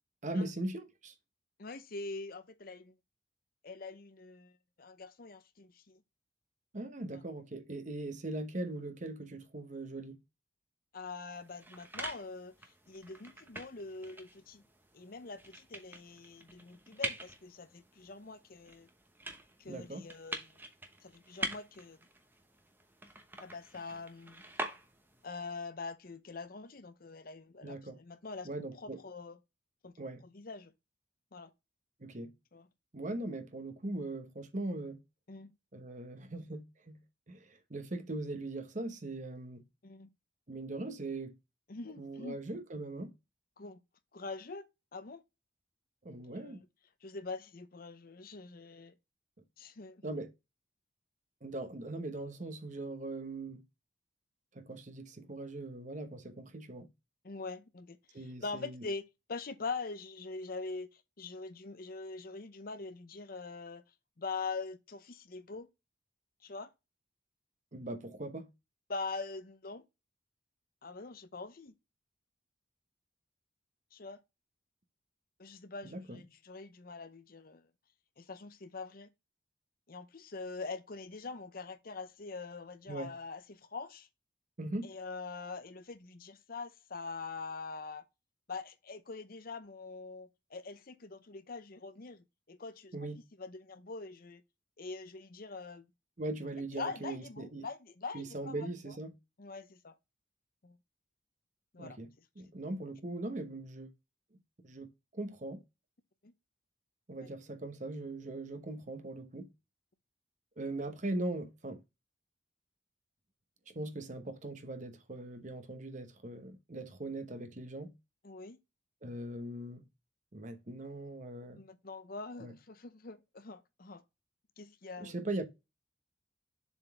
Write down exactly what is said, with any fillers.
Ah, mais Mmh. c'est une fille en plus? Ouais, c'est en fait, elle a une elle a eu une, heu, un garçon et ensuite une fille. Ah Mmh. d'accord, OK et et c'est laquelle ou lequel que tu trouves, heu, joli? Ah bah, maintenant, heu, il est devenu plus beau le le petit et même la petite, elle est devenue plus belle parce que ça fait plusieurs mois que que les, D'accord. hem, ça fait plusieurs mois que ah bah, ça, mmh, heu, bah, que qu'elle a grandi donc heu, elle a eu elle a D'accord. maintenant elle a Ouais son donc propre, pour heu, son ouais. propre visage. Voilà, OK. tu vois? Ouais, non, mais pour le coup, heu, franchement, heu Mmh. heu, le fait que tu aies osé lui dire ça, c'est, hem, Mmh. mine de rien, c'est courageux quand même, hein? Cou courageux? Ah bon? Ouais. Je je sais pas si c'est courageux, je je je Non, mais dans non, mais dans le sens où genre, hem, enfin, quand je te dis que c'est courageux, heu, voilà, qu'on s'est compris, tu vois? Ouais, OK. C'est Bah, en fait, c'est c'est bah, je sais pas, je j'ai j'avais j'aurais dû je j'aurais eu du mal à lui dire, heu: «Bah, heu, ton fils, il est beau», tu vois? bah, pourquoi pas? Bah, heu, non. Ah bah, non, j'ai pas envie, tu vois? Je sais pas, je D'accord. j'aurais j'aurais eu du mal à lui dire, heu et sachant que c'est pas vrai et en plus, heu, elle connaît déjà mon caractère assez, heu, on va dire, heu, Ouais. assez franche. Mmh mh. Et heu et le fait de lui dire ça, ça bah, e elle connaît déjà mon elle elle sait que dans tous les cas, je vais revenir et quand tu son Oui. fils, il va devenir beau et je et heu, je vais lui dire, heu: Ouais, tu vas lui dire: «Ah, là, il qu'il est s'est beau, là, il il est là, qu'il il est pas mal», s'embellit, tu c'est vois? ça? Ouais, c'est ça. Mmh, OK. voilà, c'est c'est Non, pour le coup, non, mais mmh, je je comprends, mmh, on va ouais. dire ça comme ça, je je je comprends pour le coup. Heu, mais après non, enfin, je pense que c'est important, tu vois, d'être, heu, bien entendu, d'être, heu, d'être honnête avec les gens. Oui, Hem, maintenant, heu, maintenant quoi? ouais, Qu'est-ce qu'il y a, je sais heu? pas, il y a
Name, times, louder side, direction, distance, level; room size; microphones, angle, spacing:
voice 1, 0.2-1.1 6.7-10.2 19.7-20.1 27.6-28.0 28.4-29.0 30.0-30.2 32.0-32.3 32.9-35.0 35.7-39.6 40.5-41.3 42.0-43.1 46.0-46.6 50.0-50.3 51.4-53.6 54.5-56.9 58.1-58.9 67.7-68.5 75.8-76.2 82.9-83.1 84.6-84.9 92.9-93.2 96.2-97.7 98.1-99.2 101.8-102.1 102.4-103.9 104.6-105.6 107.1-109.5 110.6-111.8 113.7-117.9 119.0-119.8 120.3-121.6 122.4-122.5 125.0-125.4, right 2 dB, 40° right, 1.0 m, -40 dB
voice 2, 1.6-2.9 3.6-6.0 10.9-12.5 12.9-14.6 14.9-18.9 19.6-20.6 21.0-22.0 23.4-24.4 25.2-28.5 28.7-29.4 29.8-29.9 30.3-30.7 31.3-31.5 32.5-32.7 35.3-35.5 39.8-40.1 41.7-42.4 43.6-43.8 44.1-44.6 44.9-45.2 46.4-46.6 47.0-48.9 49.6-50.0 57.2-63.8 64.2-65.7 66.4-66.7 68.9-69.8 70.8-71.7 73.9-74.2 75.4-77.6 78.2-79.1 79.9-84.1 84.8-88.0 88.5-92.9 93.4-94.4 94.8-95.9 96.8-99.0 99.4-100.0 100.6-100.8 101.7-102.0 106.2-106.3 107.2-107.3 118.2-118.6 121.6-124.0 124.6-125.1, left 4 dB, 50° left, 0.7 m, -44 dB
sound 1, 11.3-25.3, right 2 dB, 10° right, 0.9 m, -45 dB
7.2 x 4.1 x 3.4 m
head